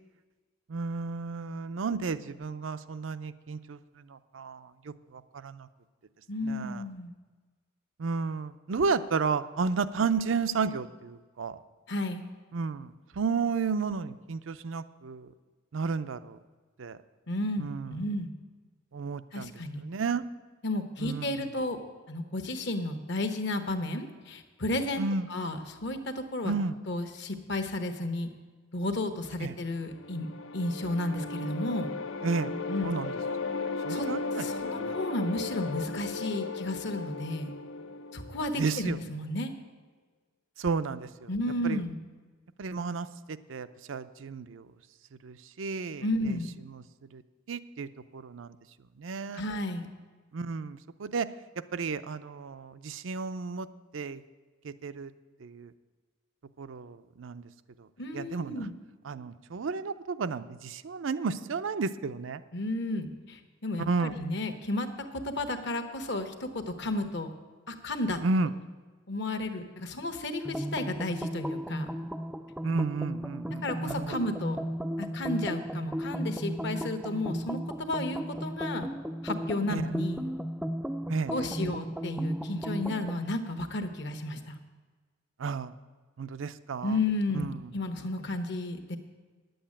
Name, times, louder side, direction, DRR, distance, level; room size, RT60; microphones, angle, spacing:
voice 1, 0.7-3.8 4.3-4.7 5.4-5.7 6.4-6.8 8.0-11.5 12.5-15.3 15.7-16.4 16.8-17.0 17.6-17.9 18.9-19.5 19.9-20.3 21.0-21.3 25.0-25.3 26.4-26.7 29.4-29.5 32.2-32.5 32.8-33.1 33.8-34.5 34.8-35.0 38.6-39.0 40.6-41.3 41.6-41.8 42.6-43.1 43.5-44.6 45.2-46.0 47.1-47.2 47.5-47.9 48.1-48.6 49.0-49.5 50.3-51.3 51.7-53.7 53.9-54.2 54.6-55.1 55.4-55.7 56.6-57.4 58.1-58.6 59.1-62.4 63.9-64.1 68.2-68.5 72.6-74.2 79.7-79.9 81.1-81.4 85.4-85.7 86.2-86.9 87.3-87.5, right 4 dB, 80° right, 13 dB, 0.5 m, -32 dB
voice 2, 6.3-7.1 11.9-12.3 17.3-18.3 19.3-19.8 20.6-21.8 22.1-26.5 26.9-28.3 28.7-30.3 30.5-31.9 32.7-32.9 33.9-34.1 34.3-37.5 38.1-39.5 41.3-42.0 46.0-46.5 49.3-49.9 58.0-58.7 62.5-67.3 67.7-68.2 69.1-71.9 73.6-74.6 75.0-78.9 79.2-80.3 81.3-84.6 86.8-89.0, left 1 dB, 60° left, 8 dB, 1.1 m, -33 dB
sound 1, 29.7-38.8, left 3 dB, 85° left, 0.6 m, -36 dB
sound 2, 70.4-83.2, equal, 5° right, 0.3 m, -35 dB
9.8 x 7.9 x 8.7 m, 1.4 s
head